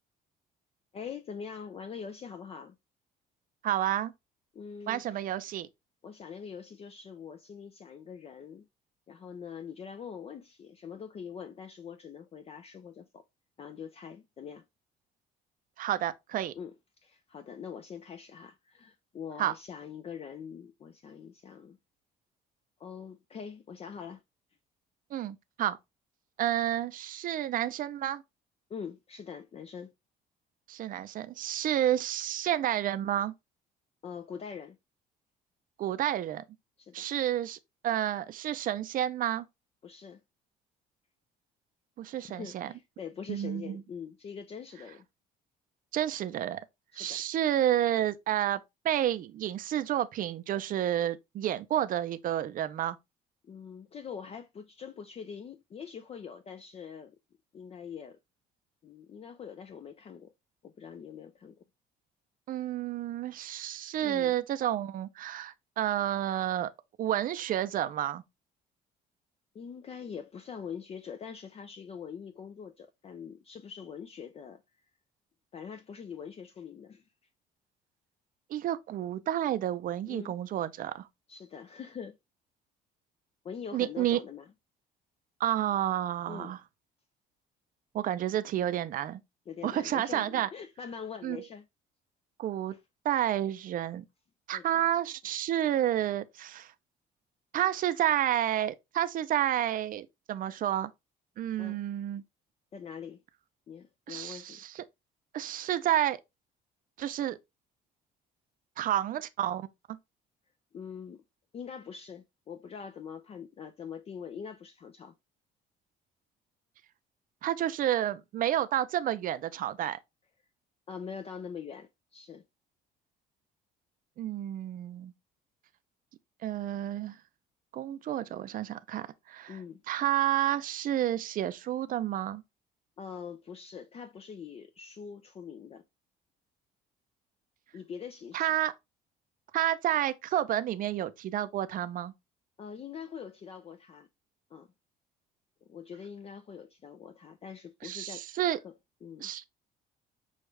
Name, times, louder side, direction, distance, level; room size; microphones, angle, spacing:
voice 1, 0.9-2.8 4.5-5.3 6.0-8.7 9.1-13.2 13.6-14.6 16.6-16.8 17.0-21.8 22.8-24.2 28.7-29.9 34.0-34.8 36.8-37.1 39.8-40.2 42.1-45.0 46.9-47.2 53.4-57.2 57.5-58.2 58.8-60.3 60.6-61.6 64.0-64.3 69.5-74.6 75.5-77.0 80.1-80.3 81.3-82.1 83.4-84.5 86.3-86.6 89.5-91.6 92.7-92.8 94.5-94.8 101.6-101.8 102.7-103.2 103.7-104.6 110.7-111.2 111.5-115.1 120.9-122.4 129.5-129.8 133.0-135.8 137.7-138.5 142.6-144.1 144.5-144.7 145.7-148.2 148.6-148.7 149.0-149.3, left 7 dB, 35° left, 0.5 m, -43 dB
voice 2, 3.6-4.1 4.9-5.7 15.8-16.5 19.4-19.5 25.1-25.8 26.4-28.2 30.7-33.3 35.8-36.4 36.9-37.6 37.8-39.4 42.0-42.7 43.3-43.8 45.9-46.6 47.0-48.6 48.8-53.0 62.5-66.7 67.0-68.2 78.5-81.1 83.7-84.2 85.4-86.6 87.9-89.2 89.6-90.5 91.2-91.4 92.4-92.7 93.0-94.0 94.5-96.7 97.5-100.9 101.4-102.2 104.1-104.8 105.3-106.2 107.0-107.4 108.8-110.0 117.4-120.0 124.2-125.1 126.4-127.2 127.7-129.6 129.9-132.4 138.3-138.7 139.5-142.1 147.8-148.6 149.2-149.5, right 12 dB, 55° right, 0.5 m, -30 dB
6.3 x 2.4 x 3.2 m
cardioid pair, 110°, 17 cm